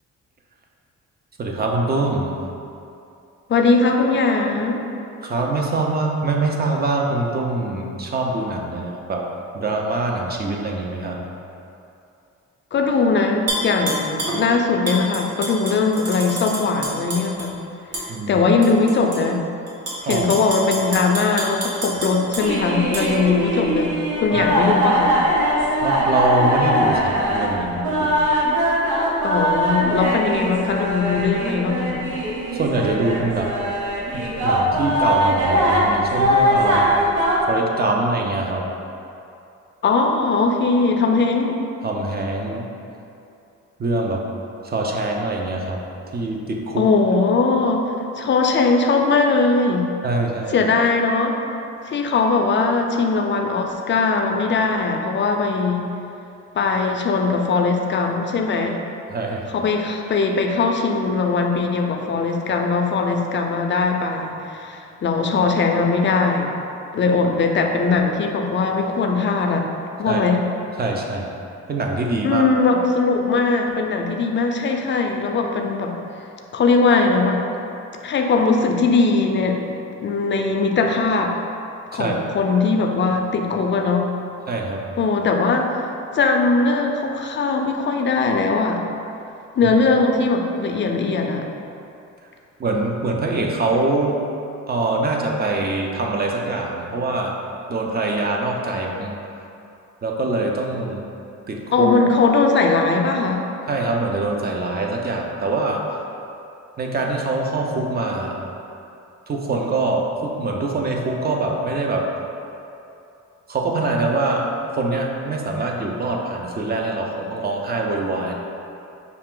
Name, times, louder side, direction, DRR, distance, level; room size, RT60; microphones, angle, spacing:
voice 1, 1.4-2.3 5.2-9.2 9.5-11.2 18.1-18.4 20.0-20.3 25.8-28.1 32.5-33.5 34.1-36.9 37.5-38.6 41.8-42.7 43.8-44.2 44.6-45.8 46.1-46.9 50.0-50.7 59.1-59.5 70.1-70.2 70.8-71.3 71.7-72.4 81.9-82.2 84.5-84.8 89.6-89.7 92.6-94.2 94.7-97.3 97.7-99.2 100.0-101.0 101.5-101.9 103.7-105.8 106.8-108.4 109.3-112.0 113.5-114.5 114.7-118.3, right 2 dB, 30° right, 0 dB, 0.6 m, -23 dB
voice 2, 3.5-4.8 12.7-17.5 18.0-19.4 20.1-25.2 29.2-32.1 39.8-41.6 46.8-49.9 50.5-51.4 51.9-55.9 56.5-58.8 59.5-66.5 66.9-69.7 70.0-70.4 72.2-75.9 76.5-77.4 78.0-79.6 80.0-81.4 81.9-84.1 85.0-85.9 86.1-88.8 89.6-91.5 101.7-103.4, left 4 dB, 40° left, 3 dB, 0.5 m, -20 dB
Tap / Glass, 13.5-14.4 14.9-17.5 17.9-18.1 18.6-19.2 19.7-22.5 22.9-23.0, right 1 dB, 50° right, 1.2 m, -28 dB
sound 1, 22.4-37.5, equal, 85° right, 0.8 m, -21 dB
5.6 x 2.4 x 3.7 m, 2.7 s
cardioid pair, 90°, 30 cm